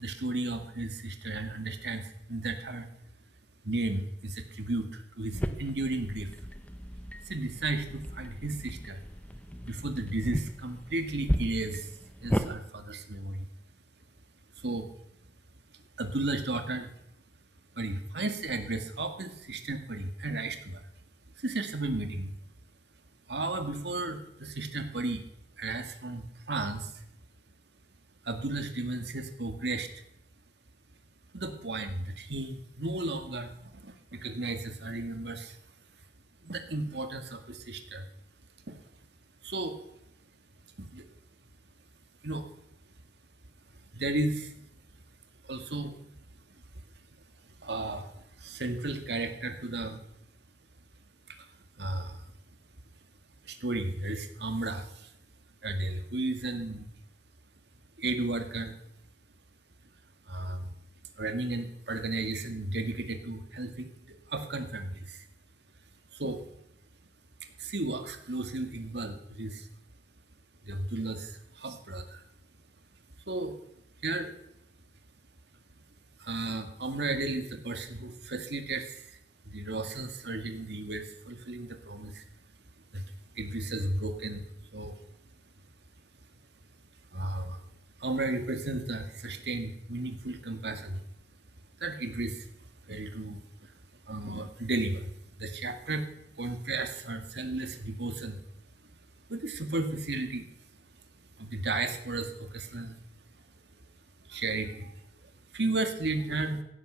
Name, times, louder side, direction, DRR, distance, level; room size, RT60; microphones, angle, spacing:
voice 1, 0.0-2.9 3.6-6.3 7.2-9.0 9.7-11.9 12.2-13.5 14.6-14.9 16.0-16.9 17.8-20.8 21.4-22.4 23.3-25.2 25.6-27.0 28.2-29.9 31.3-35.6 36.4-38.1 38.7-38.8 39.4-39.8 40.8-41.1 42.2-42.5 43.9-44.5 45.4-46.0 46.5-46.6 47.6-50.0 51.3-51.5 51.8-52.2 53.4-55.1 55.6-56.9 58.0-58.8 60.3-60.7 61.2-65.2 66.1-66.4 67.4-69.7 70.6-72.2 73.3-73.6 74.0-74.3 76.2-79.2 79.4-82.2 82.9-83.1 83.3-84.4 84.7-85.0 87.1-87.6 88.0-91.0 91.8-92.5 92.8-93.7 94.1-95.1 95.4-96.1 96.4-98.4 99.3-100.5 101.4-102.9 104.2-104.9 105.2-106.6, right 2 dB, 70° right, 8 dB, 1.9 m, -34 dB
sound 1, 5.3-12.5, equal, 10° left, 1.0 m, -35 dB
16.0 x 11.5 x 6.7 m, 0.78 s
head